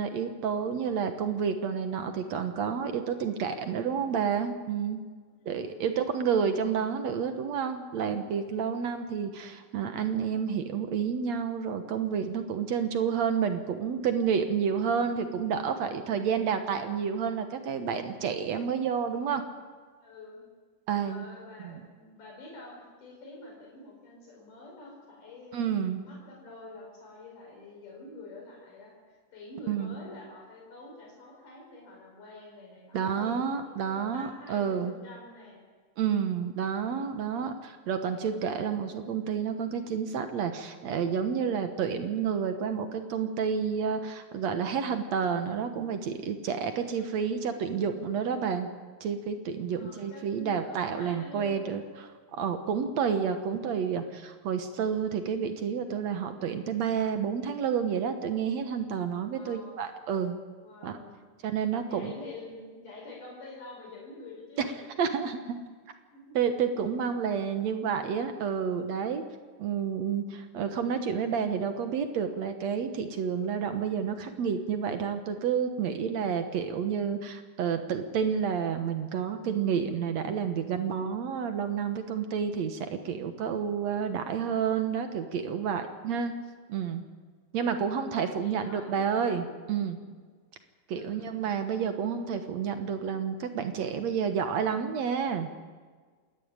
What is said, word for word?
Yếu tố như là công việc đồ này nọ thì còn có yếu tố tình cảm nữa, đúng không bà? Ừm. Rồi yếu tố con người trong đó nữa, đúng không? Làm việc lâu năm thì, à, anh em hiểu ý nhau, rồi công việc nó cũng trơn tru hơn, mình cũng kinh nghiệm nhiều hơn thì cũng đỡ phải thời gian đào tạo nhiều hơn là các cái bạn trẻ mới vô, đúng không? Ai trời bà bà biết không, chi phí mà tuyển một nhân sự mới đó phải ừ mắc gấp đôi lần so với lại giữ người ở lại á. Tuyển người ừ mới là họ phải tốn cả sáu tháng để họ làm quen này này nọ tiếp, đó đó tăng hai mươi ừ phần trăm nè. Ừ, đó đó, rồi còn chưa kể là một số công ty nó có cái chính sách là ờ, giống như là tuyển người qua một cái công ty ờ, gọi là headhunter nữa đó, cũng phải chỉ trả cái chi phí cho tuyển dụng nữa đó bà, chi phí tuyển dụng, Ờ, chi chắc phí đào cũng tạo mắc làm ha. quen nữa. Ờ, cũng tùy à, cũng tùy à. Hồi xưa thì cái vị trí của tôi là họ tuyển tới ba bốn tháng lương vậy đó, tôi nghe headhunter nói với tôi như Wow, vậy. Ừ, đó, wow. cho nên nó cũng Vậy thì vậy thì công ty lo mà giữ người cho chứ. tôi, tôi cũng mong là như vậy á. Ừ đấy. Ừm, ờ, không nói chuyện với bà thì đâu có biết được là cái thị trường lao động bây giờ nó khắc nghiệt như vậy đâu, tôi cứ nghĩ là kiểu như ờ, tự tin là mình có kinh nghiệm này, đã làm việc gắn bó lâu năm với công ty thì sẽ kiểu có ưu ờ, đãi hơn đó, kiểu kiểu vậy ha. Ừ. Nhưng mà cũng không thể phủ Vậy nhận được bà hỏi ơi. Ừ. Kiểu ừ, nhưng mà bây giờ cũng không thể phủ nhận được là các bạn trẻ bây giờ giỏi lắm nha.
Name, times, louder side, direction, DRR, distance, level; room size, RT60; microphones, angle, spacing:
voice 1, 0.0-5.0 5.5-19.4 20.9-21.3 21.6-21.8 25.5-26.0 29.7-30.0 32.9-34.9 36.0-48.7 49.0-51.8 52.4-60.4 60.8-61.0 61.4-62.1 64.6-64.7 65.0-65.4 66.3-69.2 69.6-86.3 86.7-87.0 87.5-90.0 90.9-95.5, right 7 dB, 60° right, 8 dB, 2.3 m, -30 dB
voice 2, 5.4-6.2 20.0-20.4 20.9-35.6 37.0-37.4 46.8-47.2 49.7-51.8 59.3-59.8 60.6-61.2 61.9-65.2 66.1-66.4 87.7-88.0 88.4-89.6 90.9-91.3, left 2 dB, 75° left, -2 dB, 6.6 m, -47 dB
27.0 x 12.5 x 9.8 m, 1.5 s
omnidirectional pair, 3.7 m